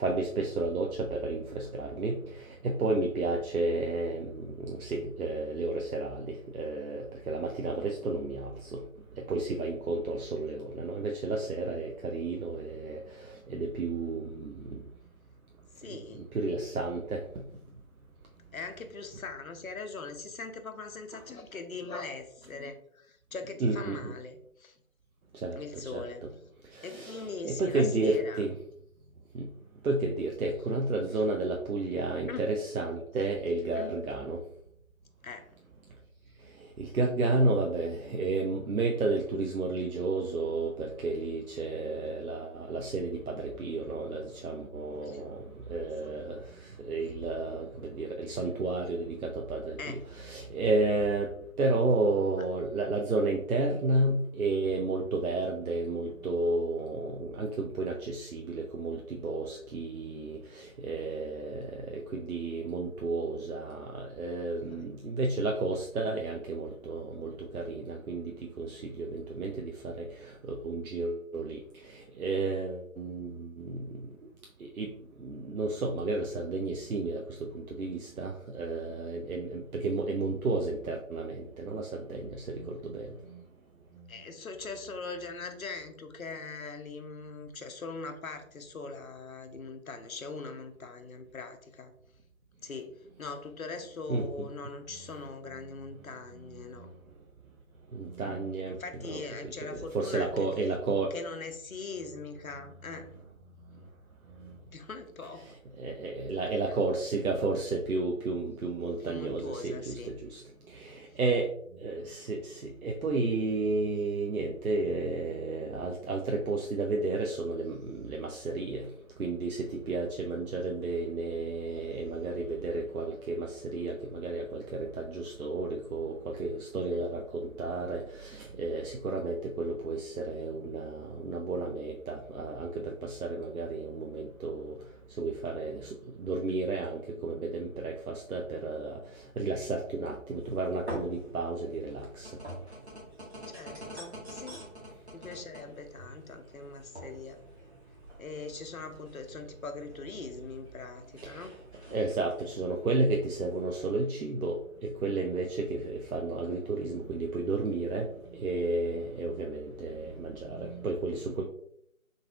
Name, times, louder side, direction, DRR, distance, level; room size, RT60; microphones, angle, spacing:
voice 1, 0.0-2.2 2.6-8.8 9.3-13.0 13.5-14.8 15.9-16.0 16.3-17.2 23.6-24.1 25.4-25.6 25.9-26.0 26.7-28.6 29.3-29.5 29.8-34.4 36.8-45.4 45.7-46.4 46.8-51.3 51.6-68.3 68.6-69.9 70.5-71.6 72.2-73.8 74.8-74.9 75.2-77.2 77.7-83.1 94.1-94.5 97.9-98.8 99.0-99.2 99.7-101.1 105.8-110.0 110.3-110.4 110.7-111.5 111.8-118.8 119.2-134.7 135.2-139.0 139.4-142.3 151.2-151.4 151.9-158.1 158.4-161.4, right 3 dB, 90° right, 2 dB, 0.7 m, -32 dB
voice 2, 15.8-16.2 18.5-24.8 25.5-26.2 26.8-28.4 32.3-32.5 33.7-33.9 35.2-35.5 45.0-45.3 46.0-46.3 49.8-50.0 64.7-64.9 84.1-91.9 92.6-92.9 93.2-96.9 98.2-98.4 98.7-100.8 101.1-103.1 104.7-105.5 106.5-106.7 109.0-110.1 126.9-127.1 143.5-144.6 145.1-147.4 148.2-151.5, left 4 dB, 80° left, 7 dB, 0.8 m, -41 dB
sound 1, 140.3-153.9, equal, 50° right, 1.5 m, -46 dB
4.0 x 3.9 x 2.4 m, 0.70 s
figure-of-eight pair, 175°, 42 cm